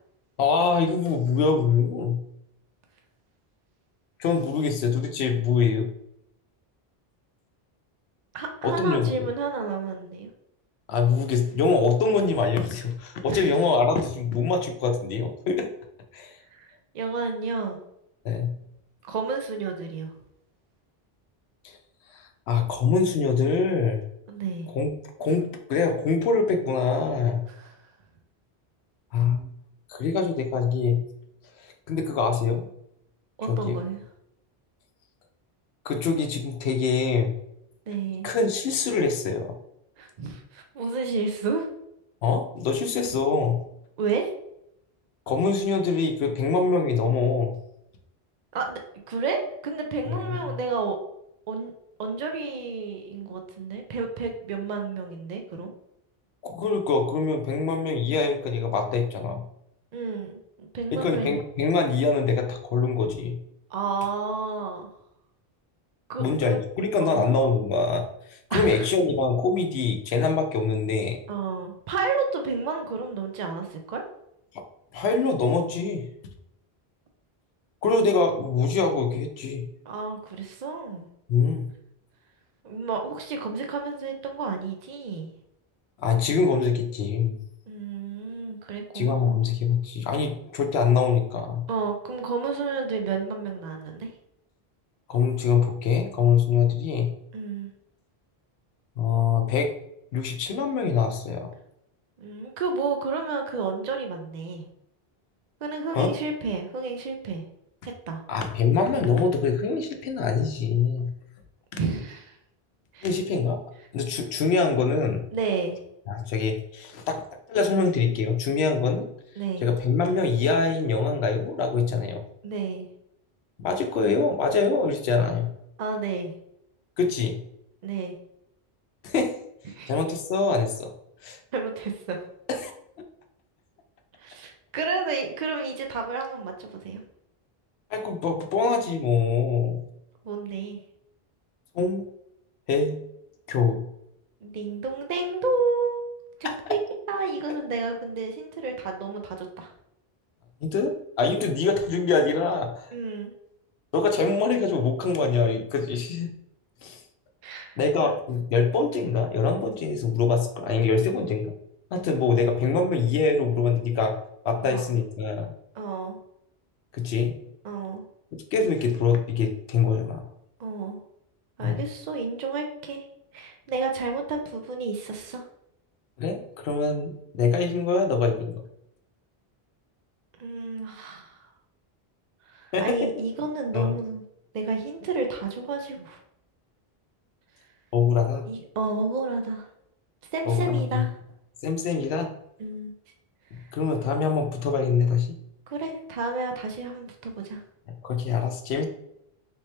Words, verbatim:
아, 이거 뭐, 뭐야, 뭐야. 전 모르겠어요. 도대체 뭐예요? 하, 어떤 하나 질문 영화예요? 하나 남았네요. 아, 모르겠어요. 영화 어떤 건지 알려주세요. 어차피 영화 알아도 지금 못 맞출 것 같은데요. 영화는요, 네. 검은 수녀들이요. 아, 검은 수녀들. 네. 공, 공, 그래, 공포를 뺐구나. 아, 그래가지고 내가 이게. 근데 그거 아세요? 어떤 저기, 거요? 그쪽이 지금 되게 네. 큰 실수를 했어요. 무슨 실수? 어? 너 실수했어. 왜? 검은 수녀들이 그 백만 명이 넘어. 아, 네, 그래? 근데 백만 명 음. 내가 어, 언, 언저리인 것 같은데? 백, 백 몇만 명인데, 그럼? 그러니까, 그러면 백만 명 이하니까 네가 맞다 했잖아. 응, 백만 그러니까 명. 백, 백만 이하는 내가 다 고른 거지. 아, 그, 뭔지 알지? 그러니까 난 안 어, 나오는 거야. 그럼 액션이랑 코미디, 재난밖에 없는데, 어. 파일럿도 백만 그럼 넘지 않았을걸? 파일럿 넘었지. 그래서 내가 무시하고 이렇게 했지. 아, 그랬어? 음. 뭐, 혹시 검색하면서 했던 거 아니지? 아, 지금 검색했지. 음, 지금 한번 그랬구나. 검색해봤지. 아니, 절대 안 나오니까. 어, 그럼 검은 소녀들 몇만 명 나왔는데? 검, 지금 볼게. 검은 수녀들이, 음, 어, 백육십칠만 명이 나왔어요. 음, 그 뭐, 그러면 그 언저리 맞네. 그는 흥행 어? 실패, 흥행 실패. 했다. 아, 백만 명 넘어도 그게 흥행 실패는 아니지. 흥행 실패인가? 근데 주, 중요한 거는, 네, 아, 저기, 딱, 딱 잘라 설명드릴게요. 중요한 건, 제가 네, 백만 명 이하인 영화인가요? 라고 했잖아요. 네. 맞을 거예요? 맞아요? 이랬잖아요. 아, 네, 그치? 네. 잘못했어? 안 했어? 잘못했어. 그래도, 그럼 이제 답을 한번 맞춰보세요. 아이고, 뭐, 뻔하지, 뭐. 뭔데? 송, 배, 교. 딩동댕동. 정답입니다. 이거는 내가 근데 힌트를 다 너무 다 줬다. 힌트? 아, 힌트 네가 다 준 게 아니라, 음, 너가 잘못 말해가지고 못 한 거 아니야. 그치? 내가 열 번째인가? 열한 번째에서 물어봤을 거 아니, 열세 번째인가? 하여튼 뭐 내가 백만 명 이하로 물어봤는데 네가 맞다 어, 했으니까. 어, 그치? 어, 계속 이렇게 돌아, 이게 된 거잖아. 어. 응. 알겠어. 인정할게. 내가 잘못한 부분이 있었어. 그래? 그러면 내가 이긴 거야? 너가 이긴 거야? 음, 하, 아니, 이거는 어, 너무 내가 힌트를 다 줘가지고. 억울하다? 이, 어, 억울하다. 억울하다. 쌤쌤이다. 쌤쌤이다? 음, 그러면 다음에 한번 붙어봐야겠네, 다시. 그래. 다음에 다시 한번 붙어보자. 그렇게 알았어. 재밌,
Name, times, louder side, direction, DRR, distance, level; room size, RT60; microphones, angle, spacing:
voice 1, 0.4-2.2 4.2-5.9 8.6-9.2 10.9-15.7 16.1-16.4 18.2-18.6 22.1-24.1 24.7-27.5 29.1-29.5 29.9-31.0 31.6-32.7 33.5-33.8 35.8-37.4 38.2-39.6 42.2-43.6 45.3-47.6 50.0-50.6 56.4-59.5 60.9-63.4 66.2-68.1 68.3-71.2 74.5-74.6 74.9-76.1 77.8-79.7 81.3-81.7 86.0-87.4 88.9-91.7 95.1-97.1 99.0-99.7 100.1-101.5 105.9-106.1 108.3-111.1 111.7-111.8 113.0-113.6 113.9-115.3 116.1-119.1 119.6-122.2 123.6-125.5 127.0-127.4 129.0-129.4 129.9-130.9 131.2-131.4 132.5-132.7 137.9-139.9 141.7-142.1 142.7-143.0 143.5-143.9 146.4-146.5 150.6-152.9 153.9-156.3 156.8-157.0 157.8-161.5 161.9-164.2 164.4-165.5 166.9-167.4 168.3-170.3 171.6-171.9 176.2-178.6 182.7-183.1 183.7-184.0 187.9-188.5 190.5-191.1 191.6-192.3 193.5-195.4 198.0-198.9, left 5 dB, 90° left, 6 dB, 0.8 m, -24 dB
voice 2, 8.3-10.3 13.3-13.5 16.5-17.8 19.1-20.1 24.3-24.7 27.5-27.7 33.4-34.0 37.9-38.3 40.0-41.7 44.0-44.3 48.5-48.8 49.1-51.0 51.5-51.7 52.0-55.7 59.9-61.4 63.7-64.9 66.1-66.6 67.0-67.3 68.5-68.9 71.3-74.0 79.9-81.1 82.6-85.3 87.7-89.4 91.7-94.1 97.3-97.7 102.2-104.7 105.6-107.4 108.1-108.2 111.8-112.4 112.9-113.1 115.3-115.8 119.4-119.7 122.4-122.9 125.8-126.3 127.8-128.1 129.7-129.9 131.5-132.2 134.2-137.0 140.2-140.8 144.4-146.0 146.4-149.7 152.9-153.3 157.4-158.1 164.7-165.0 165.7-166.2 167.6-168.0 170.6-171.0 171.6-173.1 173.3-175.4 180.4-181.4 182.5-184.2 184.5-186.2 188.5-189.7 190.3-191.1 192.6-192.9 195.7-197.6, right 4 dB, 55° right, 3 dB, 0.6 m, -31 dB
3.5 x 2.9 x 3.1 m, 0.77 s
omnidirectional pair, 1.0 m